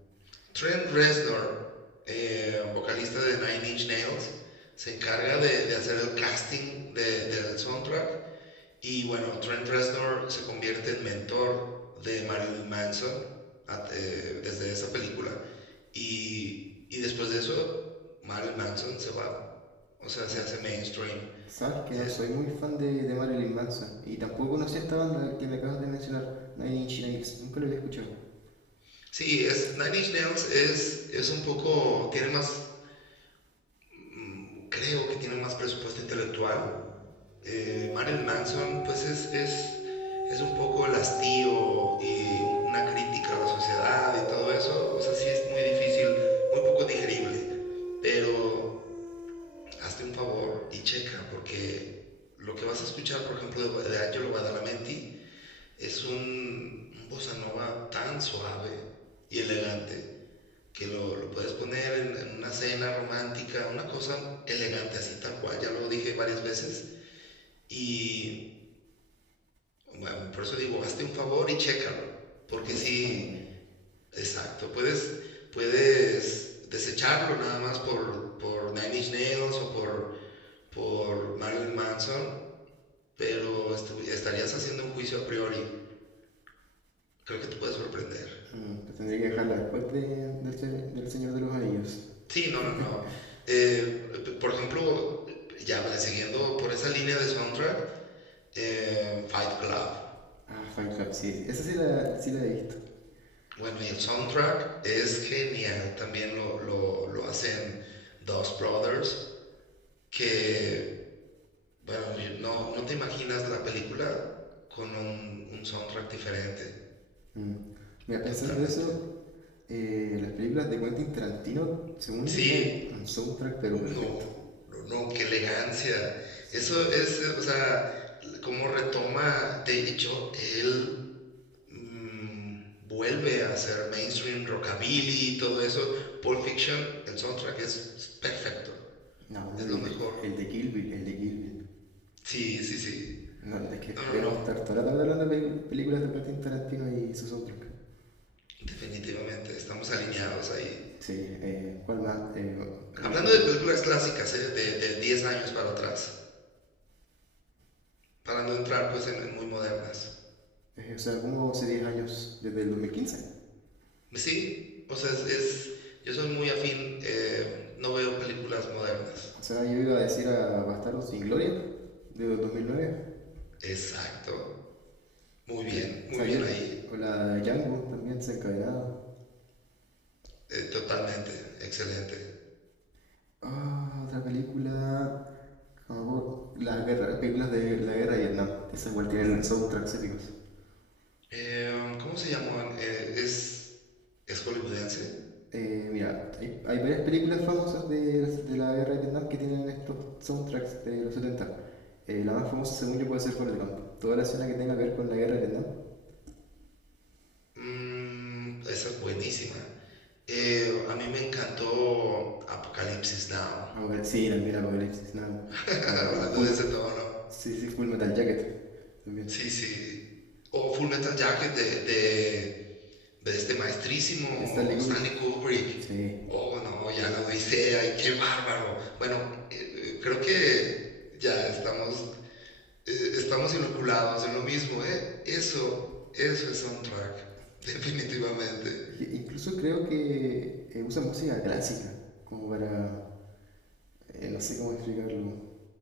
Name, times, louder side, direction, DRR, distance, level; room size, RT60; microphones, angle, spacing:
voice 1, 0.5-1.5 2.1-8.1 8.3-11.6 11.9-13.2 13.7-16.5 16.9-17.7 18.2-19.3 20.0-21.5 21.9-22.1 28.9-33.0 33.9-36.7 37.4-47.6 48.0-48.7 49.7-51.9 52.4-58.8 59.3-60.0 60.7-67.4 67.7-68.4 69.9-72.1 72.5-73.2 74.1-82.4 83.2-85.6 87.3-88.4 92.3-95.1 95.5-98.0 98.2-100.1 103.6-104.6 104.8-109.2 110.1-110.9 111.8-114.3 114.7-116.7 118.4-118.7 122.2-122.7 123.8-130.9 131.7-138.8 139.6-140.2 142.2-143.1 144.0-144.4 148.6-150.8 153.0-156.1 158.2-160.1 164.1-164.5 164.9-169.3 173.6-174.5 175.5-176.7 180.5-182.3 191.3-193.7 194.3-195.1 207.6-210.0 210.3-213.8 215.5-217.1 219.3-220.0 220.5-222.5 223.2-225.8 226.3-229.2 229.5-230.8 231.1-232.6 232.9-235.8 236.1-237.2 237.6-238.8, left 1 dB, 85° left, 3 dB, 3.8 m, -31 dB
voice 2, 21.5-28.1 72.6-73.4 88.5-92.0 93.0-93.3 100.5-102.6 117.3-118.9 119.7-121.7 122.0-122.7 122.9-124.0 126.6-126.8 139.3-139.9 140.2-141.5 143.4-147.6 151.0-152.6 153.0-153.4 160.8-163.2 169.3-171.6 172.1-173.0 175.7-175.8 176.1-176.5 176.9-178.9 183.4-185.1 185.9-186.2 186.5-190.3 195.5-201.8 202.1-203.7 204.0-205.7 213.7-215.6 215.9-216.6 217.3-218.5 219.1-219.3 224.3-225.1 225.9-226.1 239.1-241.9 242.3-243.0 244.1-245.4, equal, 90° right, -4 dB, 2.0 m, -31 dB
sound 1, 36.5-37.1 37.4-49.9 50.4-50.5, right 1 dB, 5° right, 1.5 m, -31 dB
17.0 x 9.3 x 8.4 m, 1.3 s
head